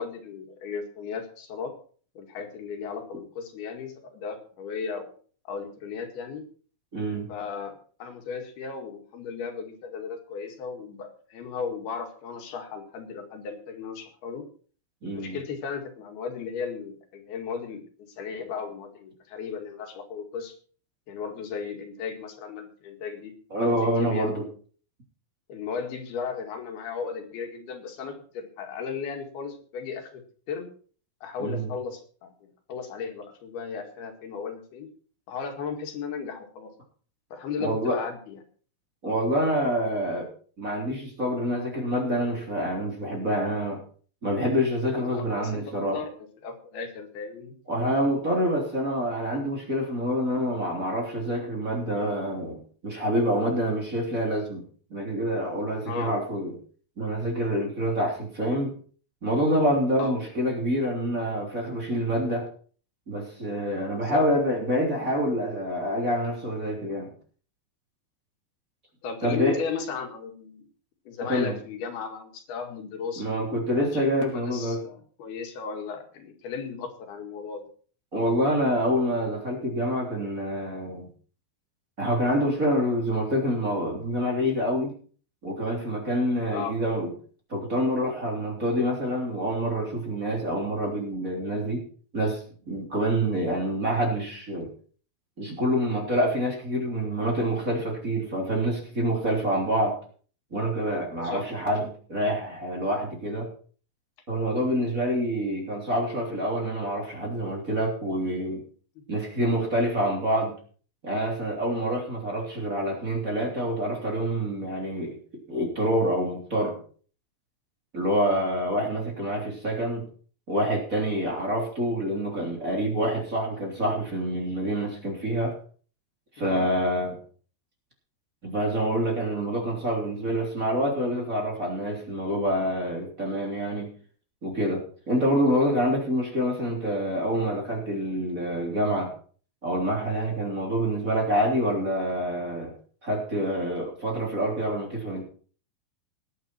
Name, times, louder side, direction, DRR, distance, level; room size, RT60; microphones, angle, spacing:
voice 1, 0.0-1.7 2.2-5.2 5.5-6.4 7.3-14.5 15.2-20.5 21.1-23.3 23.6-24.3 25.5-30.2 30.5-30.7 31.2-34.9 35.3-36.7 37.3-38.4 45.0-45.6 45.9-47.5 55.8-56.1 60.0-60.3 64.0-64.3 69.0-70.7 71.1-73.5 73.9-77.7 86.5-86.8 101.2-101.4 109.4-109.6 126.4-126.7, left 5 dB, 90° left, 4 dB, 4.0 m, -36 dB
voice 2, 6.9-7.3 15.0-15.4 23.5-24.4 31.4-31.7 37.6-38.0 39.0-40.3 40.6-43.8 44.2-46.0 47.7-54.6 54.9-56.5 57.0-58.7 59.2-62.5 63.1-67.1 69.2-69.6 71.2-71.6 73.2-74.8 78.1-81.1 82.0-84.9 85.4-87.1 87.5-91.8 92.1-94.7 95.4-100.0 100.5-103.5 104.3-108.6 109.1-110.5 111.0-115.2 115.5-116.8 117.9-120.1 120.5-125.6 126.3-127.2 128.4-133.9 134.4-139.1 139.6-142.7 143.0-145.2, equal, 20° right, -1 dB, 3.3 m, -27 dB
20.0 x 8.4 x 4.4 m, 0.43 s
omnidirectional pair, 4.3 m